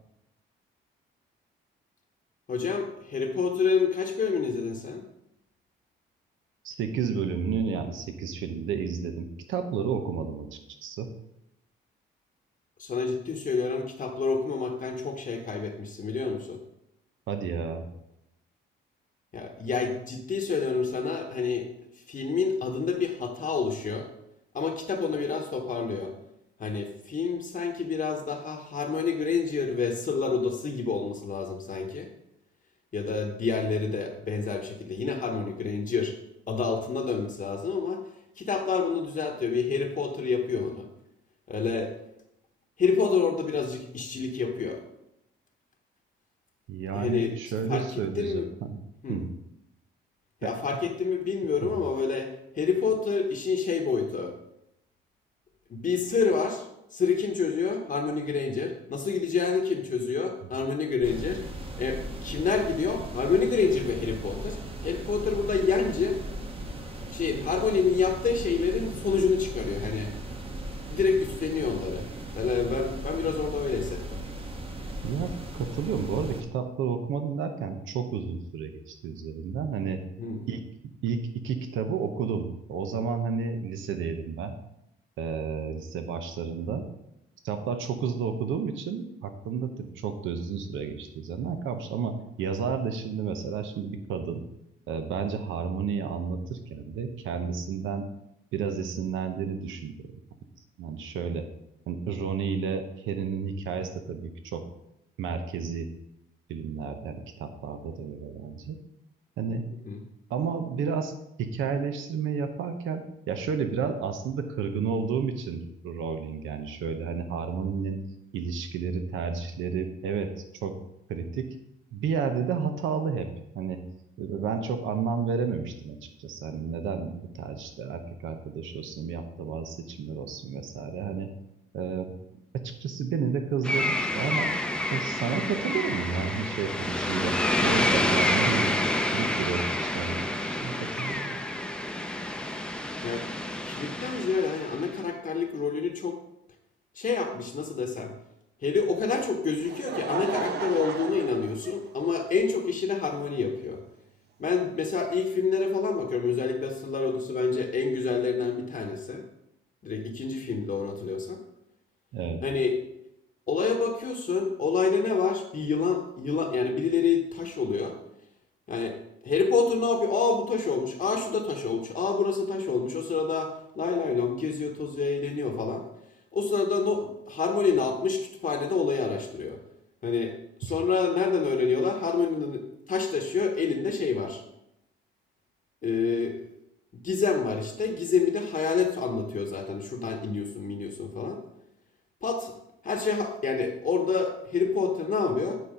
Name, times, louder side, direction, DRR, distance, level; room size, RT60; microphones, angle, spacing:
voice 1, 2.5-5.0 12.8-16.6 19.3-21.7 22.1-24.1 24.5-26.1 26.6-32.1 32.9-36.2 36.5-38.0 38.4-40.9 41.5-41.9 42.8-44.8 46.9-47.3 47.7-47.8 48.2-48.5 49.0-49.2 50.4-52.3 52.6-54.3 55.7-56.7 56.9-61.4 61.8-64.6 64.8-66.2 67.1-70.1 70.9-72.0 72.3-74.2 80.2-80.4 109.9-110.0 143.0-143.3 143.6-146.2 147.0-148.1 148.6-153.8 154.4-159.2 159.8-161.4 162.4-162.8 163.5-167.9 168.7-168.9 169.2-175.9 176.3-179.6 180.0-180.3 180.6-184.4 185.8-186.4 187.0-191.4 192.2-192.6 192.8-195.6, left 5 dB, 40° left, 3 dB, 1.0 m, -28 dB
voice 2, 6.6-11.1 17.3-17.9 46.7-48.8 49.1-49.3 50.4-50.5 51.6-51.7 75.0-80.0 80.5-80.7 81.0-84.6 85.2-86.9 87.4-94.4 94.9-98.1 98.5-99.9 100.8-101.5 101.9-104.7 105.2-105.9 106.5-108.8 109.4-109.7 110.3-118.0 118.3-120.8 121.1-121.5 121.9-123.8 124.2-131.3 131.7-132.2 132.5-134.5 134.9-138.8 139.1-141.4 162.1-162.4 180.6-180.7, right 6 dB, 80° right, 7 dB, 0.8 m, -31 dB
sound 1, 61.0-76.4, right 1 dB, 30° right, 1.2 m, -38 dB
sound 2, 133.6-145.0, left 1 dB, 5° left, 0.6 m, -28 dB
Laughter, 149.2-152.4 153.2-153.3 154.8-154.9, right 6 dB, 55° right, 0.7 m, -35 dB
9.2 x 4.2 x 5.1 m, 0.81 s
cardioid pair, 90°, 20 cm